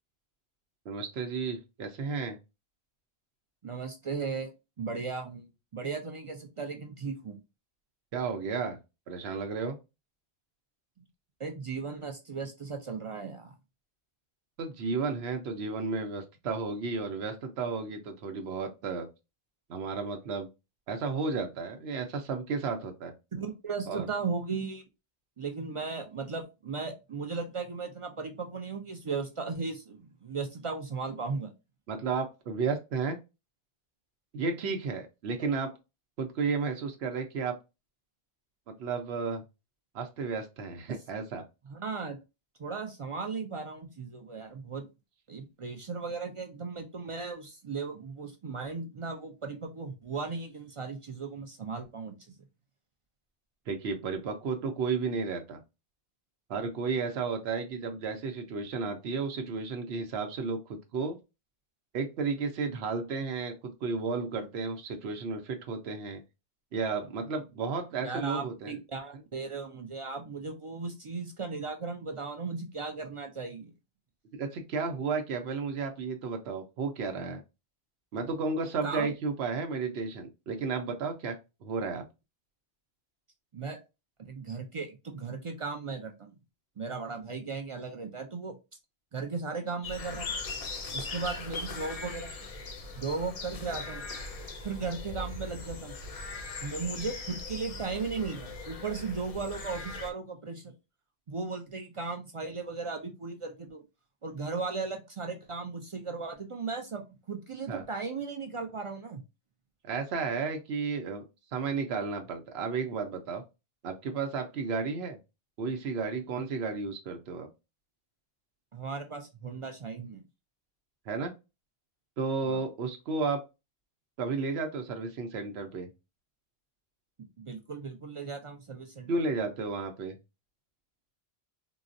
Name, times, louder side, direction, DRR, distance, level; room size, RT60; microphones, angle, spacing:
voice 1, 0.9-2.4 8.1-8.8 9.1-9.8 14.6-19.1 19.7-20.5 20.9-23.1 23.9-24.1 31.9-33.2 34.3-35.7 36.2-37.6 38.7-39.4 39.9-41.4 53.7-55.6 56.5-61.2 61.9-66.2 66.7-68.8 74.3-77.4 78.1-81.4 81.6-82.0 107.7-107.8 109.8-111.2 111.5-113.4 113.8-115.2 115.6-117.5 121.1-121.3 122.2-123.4 124.2-125.9 129.1-130.2, right 4 dB, 80° right, 5 dB, 0.8 m, -33 dB
voice 2, 3.6-4.5 4.8-5.5 5.7-7.4 11.4-13.5 23.3-24.8 25.4-31.5 35.4-35.5 41.7-42.2 42.6-44.9 45.3-52.2 68.0-73.7 78.8-79.1 83.5-83.8 84.2-86.4 86.8-88.5 89.1-90.4 90.9-92.3 93.0-94.0 94.6-96.0 96.6-100.7 101.3-103.8 104.2-109.2 118.7-120.2 122.5-122.6 127.2-129.1, right 4 dB, 50° right, 4 dB, 0.4 m, -36 dB
sound 1, 89.8-100.1, left 3 dB, 50° left, 0.5 m, -40 dB
3.7 x 2.0 x 2.5 m, 0.26 s
omnidirectional pair, 1.1 m